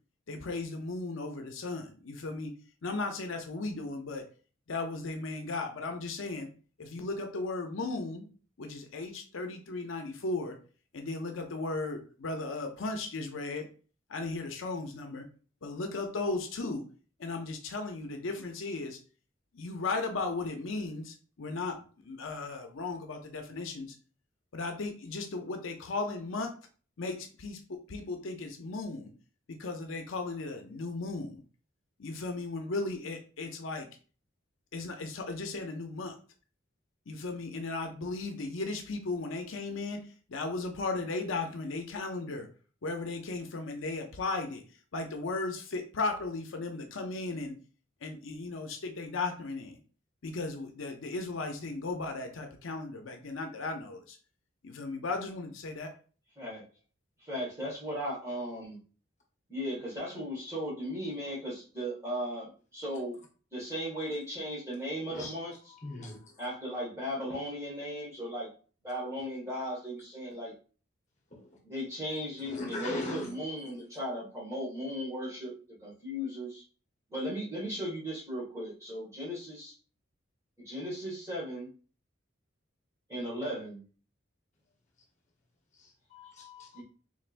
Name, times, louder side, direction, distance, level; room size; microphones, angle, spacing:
voice 1, 0.3-2.5 2.8-4.2 4.7-6.5 6.8-8.3 8.6-10.6 10.9-13.6 14.1-15.3 15.6-16.8 17.2-19.0 19.5-23.9 24.5-26.5 27.0-27.6 27.9-29.1 29.5-31.4 32.0-33.9 34.7-36.1 37.1-40.0 40.3-42.5 42.8-44.6 44.9-47.5 48.0-49.8 50.2-54.2 54.6-55.9, left 3 dB, 75° left, 0.6 m, -36 dB
voice 2, 57.2-58.8 59.5-63.2 63.5-65.7 66.4-68.5 68.8-70.5 71.6-75.5 75.8-76.6 77.1-79.7 80.6-81.7 83.1-83.8 86.7-86.8, equal, 15° right, 1.4 m, -36 dB
voice 3, 65.8-66.2 71.3-71.4 72.4-73.3 86.1-86.8, left 2 dB, 35° left, 1.0 m, -38 dB
3.7 x 3.3 x 2.5 m
head